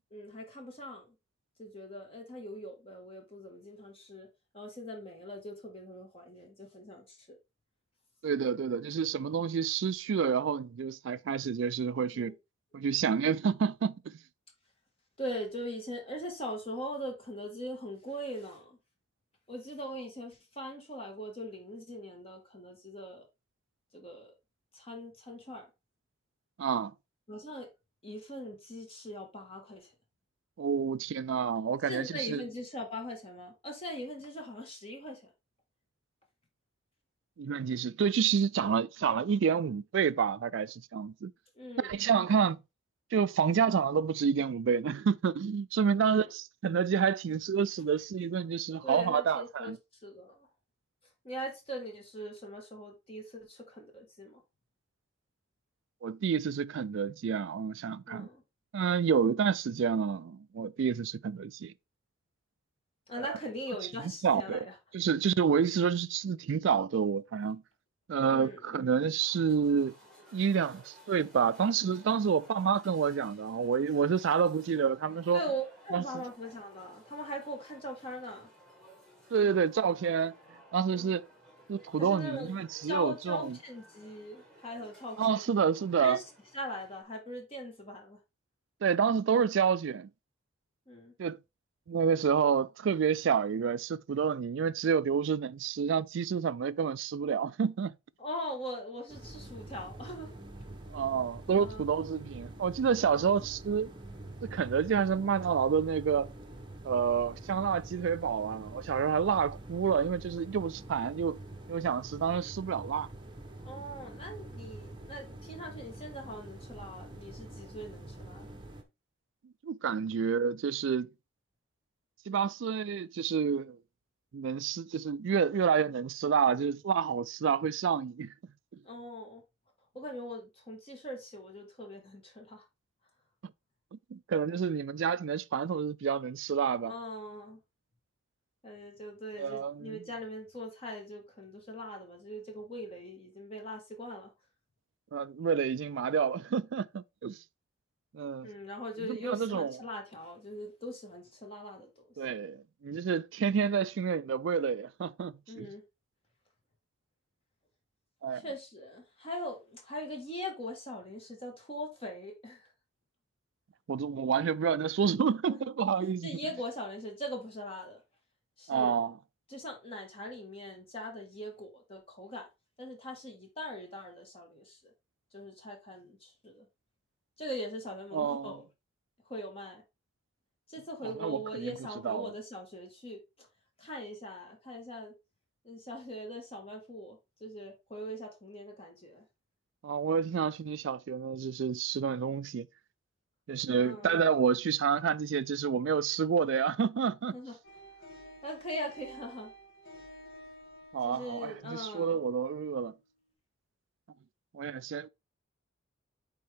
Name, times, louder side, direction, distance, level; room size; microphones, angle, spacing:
voice 1, 0.1-1.1 1.6-4.3 4.5-7.4 12.1-12.3 12.8-12.9 15.2-18.8 19.5-23.2 23.9-24.3 24.7-25.6 27.3-27.7 28.0-29.9 31.9-35.3 38.6-38.8 41.5-42.0 46.0-46.3 48.8-49.7 50.0-50.5 51.2-54.4 58.1-58.4 63.1-64.7 68.3-68.8 75.3-78.5 80.9-81.2 81.9-82.5 82.9-85.4 86.0-86.2 86.5-88.2 90.9-91.1 98.2-100.4 101.5-101.8 103.1-103.4 113.6-118.6 128.8-129.4 129.9-132.7 136.8-137.6 138.6-144.3 148.4-152.0 155.5-155.8 158.3-162.7 165.5-165.6 166.2-168.0 168.6-169.0 169.5-172.5 172.8-174.8 175.3-176.7 177.4-178.6 179.2-179.8 180.7-183.5 183.8-185.1 185.6-189.2 193.8-194.2 197.3-197.6 198.4-199.5 201.0-202.2, equal, 30° left, 1.7 m, -41 dB
voice 2, 8.2-12.3 12.7-14.1 26.6-26.9 30.6-32.4 37.4-41.3 41.8-42.6 43.1-49.8 56.0-58.3 58.7-61.7 63.2-63.4 64.2-64.6 64.9-67.6 68.1-69.9 70.3-75.4 75.9-76.2 79.3-80.3 80.7-81.3 81.7-83.6 85.2-86.2 88.8-90.1 91.2-91.4 91.9-97.9 100.9-103.9 104.4-106.3 106.8-111.4 111.7-113.1 119.6-121.1 122.3-123.8 124.3-128.3 133.9-136.9 139.4-140.0 145.1-147.4 148.1-148.5 149.0-149.8 152.2-155.7 158.2-158.4 163.9-166.3 168.7-169.1 178.1-178.6 181.0-181.7 182.0-182.3 189.8-192.7 193.5-197.3 200.9-202.9 204.5-205.1, right 7 dB, 65° right, 0.3 m, -29 dB
sound 1, 69.2-87.0, right 1 dB, 5° left, 2.0 m, -58 dB
sound 2, 99.1-118.8, right 1 dB, 25° right, 0.8 m, -46 dB
sound 3, 197.6-203.1, right 1 dB, 70° left, 1.8 m, -52 dB
8.6 x 3.6 x 3.5 m
head